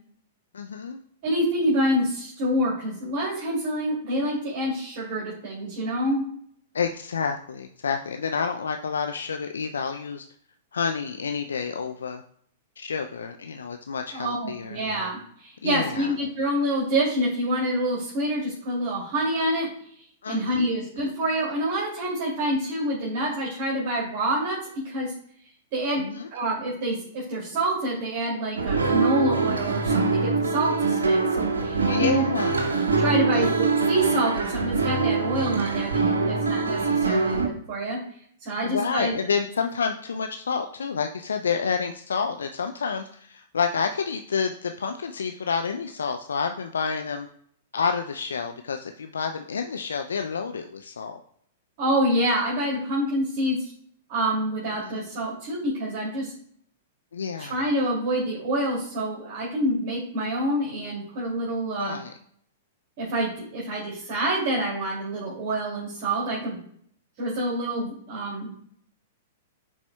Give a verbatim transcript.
Anything you buy in the store, because a lot of times they like they like to add sugar to things, you know? Exactly, exactly, and then I don't like a lot of sugar either. I'll use honey any day over sugar, you know, it's much Oh, healthier, you know? yeah. Yeah, so you can Yeah. get your own little dish, and if you want it a little sweeter, just put a little honey on it, and honey Mhm. is good for you, and a lot of times I find too with the nuts, I try to buy raw nuts because they add, Mhm. uh, if they if they're salted, they add, like, a canola oil or something to get the salt to stick, so you won't Yeah. try to buy with sea salt or something that's got that oil on there, then that's not necessarily good for you. So I just Right, buy and then sometimes too much salt too, like you said, they're adding salt, and sometimes, like, I could eat the the pumpkin seeds without any salt, so I've been buying them out of the shell because if you buy them in the shell, they're loaded with salt. Oh, yeah, I buy the pumpkin seeds, um, without the Mhm. salt too because I'm just Yeah. trying to avoid the oil so I can make my own and put a little, uh Right. if I d if I decide that I want a little oil and salt, I could drizzle a little, um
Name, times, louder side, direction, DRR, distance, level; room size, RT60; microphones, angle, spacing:
voice 1, 0.5-1.0 6.7-10.3 10.7-12.2 12.8-14.8 15.6-16.1 20.2-20.7 25.9-26.3 31.9-32.7 33.3-33.6 37.1-37.4 38.6-47.3 47.7-51.2 54.8-55.0 57.1-57.7 61.8-62.1, left 5 dB, 75° left, 6 dB, 0.4 m, -29 dB
voice 2, 1.2-6.2 14.1-19.7 20.3-24.6 24.8-25.1 25.7-32.2 33.0-38.0 38.4-39.1 51.8-53.7 54.1-56.3 57.4-62.0 63.0-66.6 67.2-68.5, right 1 dB, 50° right, -5 dB, 2.6 m, -27 dB
sound 1, 28.6-37.5, right 4 dB, 80° right, 0.9 m, -24 dB
9.8 x 4.2 x 2.3 m, 0.65 s
figure-of-eight pair, 105°, 0 cm